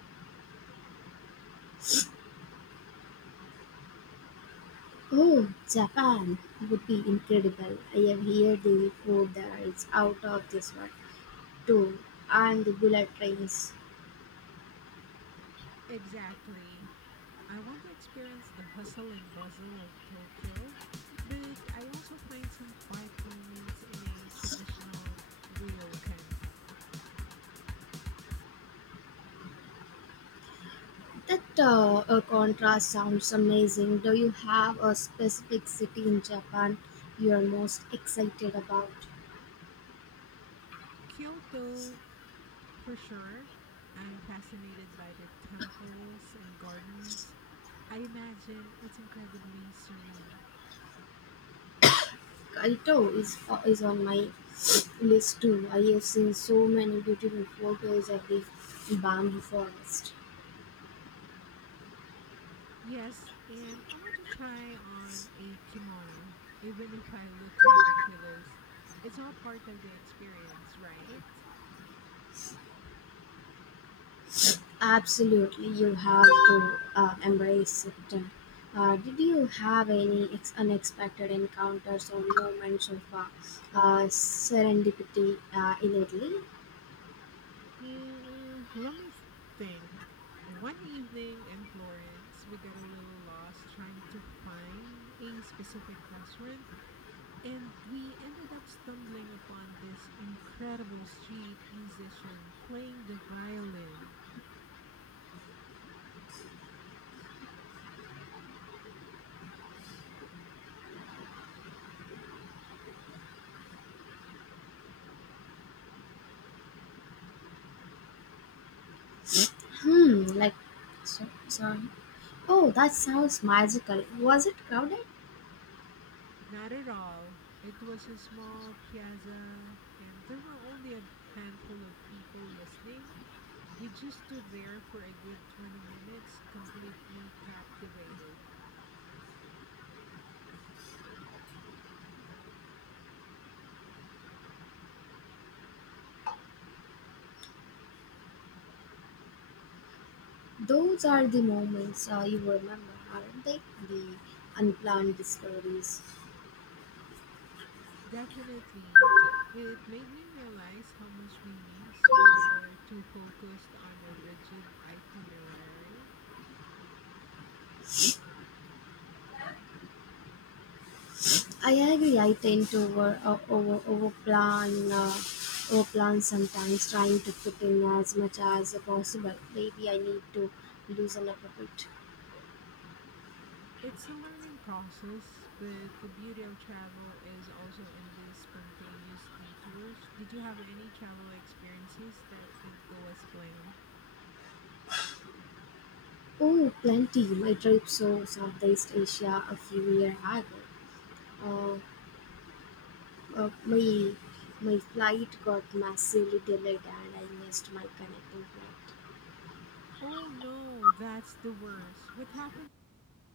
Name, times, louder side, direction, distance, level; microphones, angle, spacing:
voice 1, 5.1-10.4 10.8-10.9 11.7-12.0 12.3-13.5 31.3-35.6 36.0-36.8 37.2-37.7 38.2-38.9 51.8-52.1 52.6-54.3 54.6-58.4 58.9-59.7 67.6-68.1 74.3-77.6 78.1-78.2 78.7-80.3 80.6-83.3 83.7-84.1 84.5-86.4 119.3-119.5 119.8-120.5 121.1-121.2 121.6-121.9 122.5-124.4 124.7-125.0 146.3-146.4 150.7-152.6 153.1-153.6 153.9-154.1 154.6-155.1 155.4-155.8 158.9-159.4 162.1-162.6 167.9-168.1 169.4-169.5 171.2-177.2 177.6-180.5 181.0-181.3 194.9-195.1 196.4-200.4 201.4-201.8 203.3-204.1 204.6-206.8 210.8-210.9, left 7 dB, 70° left, 0.4 m, -26 dB
voice 2, 15.9-17.1 17.5-25.2 25.5-26.4 41.1-42.0 42.8-43.5 44.0-50.5 62.8-66.4 66.6-68.5 68.8-71.4 87.8-89.2 89.6-89.9 90.5-97.1 97.4-104.2 126.5-133.1 133.8-138.5 158.0-159.1 159.5-166.1 183.8-193.8 209.8-212.7, right 2 dB, 60° right, 1.9 m, -47 dB
sound 1, 20.4-28.4, equal, ahead, 1.3 m, -41 dB
head